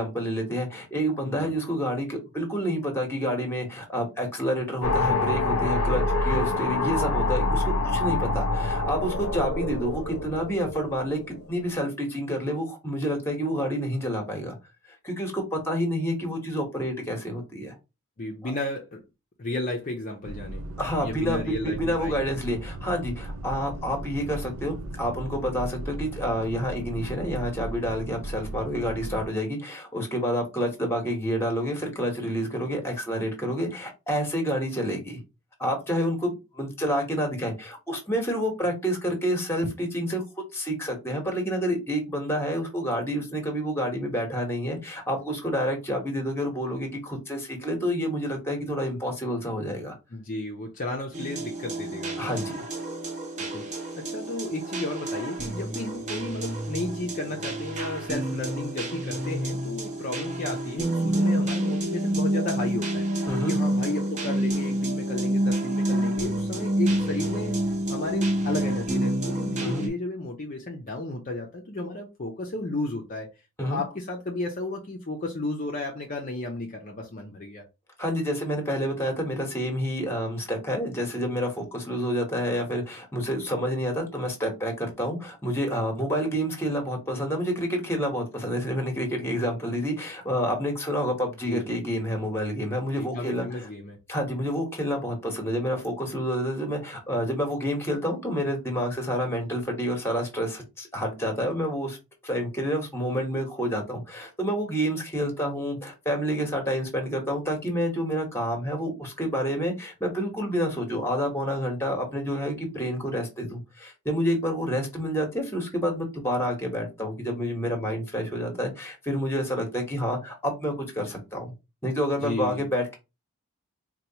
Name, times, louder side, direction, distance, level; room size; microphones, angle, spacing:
voice 1, 0.0-11.2 11.5-14.5 15.0-17.7 18.4-18.5 20.8-35.2 35.6-40.2 40.5-49.9 52.2-52.6 63.3-63.6 69.6-69.9 73.6-73.8 78.0-93.5 94.1-102.0 102.2-121.5 121.8-122.9, equal, 10° left, 1.0 m, -28 dB
sound 1, 4.8-11.3, left 2 dB, 75° left, 0.6 m, -26 dB
voice 2, 18.2-19.0 19.4-20.6 21.0-22.4 50.1-52.1 53.4-53.7 54.0-67.6 67.9-73.3 73.6-77.6 91.5-91.7 93.0-94.0 122.2-122.7, left 2 dB, 35° left, 0.5 m, -33 dB
sound 2, 20.2-29.3, right 1 dB, 70° right, 0.5 m, -37 dB
sound 3, 51.1-69.9, right 1 dB, 30° right, 0.8 m, -28 dB
4.4 x 2.2 x 2.7 m
head